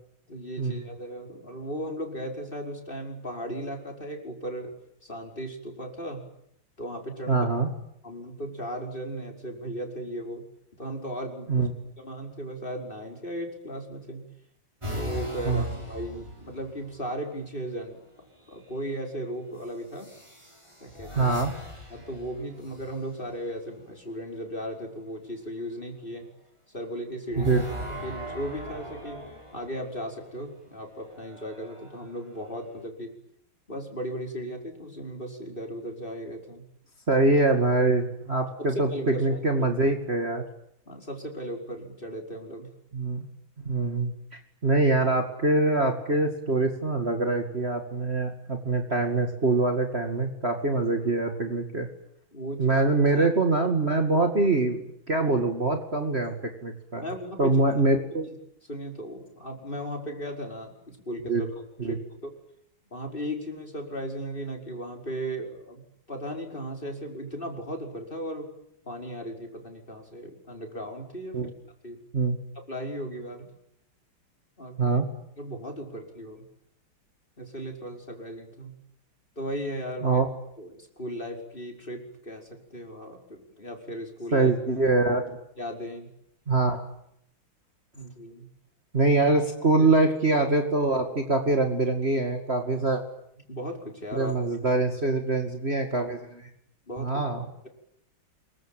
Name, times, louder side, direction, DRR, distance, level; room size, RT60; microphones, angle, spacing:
voice 1, 0.3-4.7 5.0-6.3 6.8-7.5 8.0-10.5 10.8-11.7 12.0-14.2 14.9-18.0 18.5-20.1 20.8-21.4 21.9-26.3 26.7-27.5 28.0-29.2 29.5-33.1 33.7-36.6 38.6-39.7 40.9-42.7 52.3-53.3 57.0-57.6 58.7-62.3 62.9-65.8 66.1-68.5 68.8-71.5 71.8-72.0 72.5-73.5 74.6-75.0 75.4-76.4 77.4-78.7 79.4-80.2 80.6-84.5 85.6-86.1 87.9-88.5 89.8-89.9 93.5-94.3 96.8-97.2, equal, 25° left, 2 dB, 5.5 m, -36 dB
voice 2, 7.3-7.7 11.5-11.7 15.5-15.6 21.1-21.5 27.4-27.6 37.1-40.4 42.9-43.3 43.6-44.1 44.6-51.9 52.6-56.3 56.6-57.0 57.4-58.3 61.3-61.4 61.8-61.9 71.3-71.5 72.1-72.4 74.8-75.0 80.0-80.3 84.3-85.4 86.5-86.8 88.9-93.0 94.1-96.5 97.0-97.7, right 3 dB, 30° right, 4 dB, 2.5 m, -24 dB
sound 1, 14.8-17.1 18.3-18.8 19.9-23.3 27.3-30.3 31.0-32.9, equal, 15° right, 5.5 m, -39 dB
27.0 x 23.5 x 9.1 m, 0.74 s
omnidirectional pair, 2.3 m